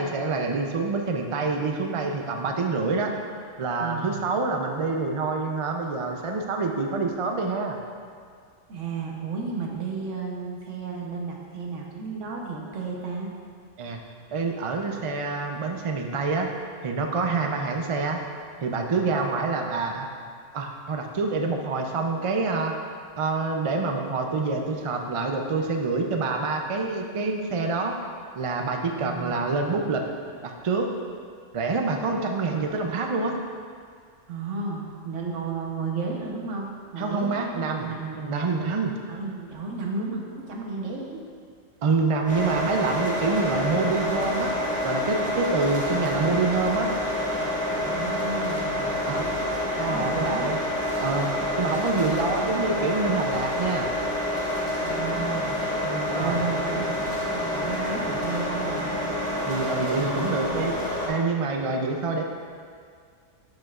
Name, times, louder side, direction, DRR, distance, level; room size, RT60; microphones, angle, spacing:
voice 1, 0.0-3.1 3.6-7.8 13.8-14.0 14.3-16.5 16.8-18.2 18.6-20.1 20.5-22.7 23.2-27.9 28.4-30.0 30.4-30.9 31.5-33.4 37.0-37.9 38.2-38.9 41.8-44.5 44.8-46.9 49.0-49.3 49.7-50.6 51.0-53.9 56.1-56.4 59.4-60.7 61.1-62.2, right 4 dB, 50° right, 3 dB, 0.3 m, -26 dB
voice 2, 3.8-4.2 8.7-13.3 19.1-19.3 29.0-29.5 32.4-32.6 34.3-36.7 36.9-38.6 39.1-41.2 47.7-49.0 49.8-50.5 51.9-52.5 54.8-59.0 60.0-60.4, right 4 dB, 75° right, -1 dB, 1.3 m, -33 dB
sound 1, 42.3-61.1, left 1 dB, 5° left, 1.4 m, -28 dB
11.5 x 5.2 x 2.4 m, 2.1 s
omnidirectional pair, 1.3 m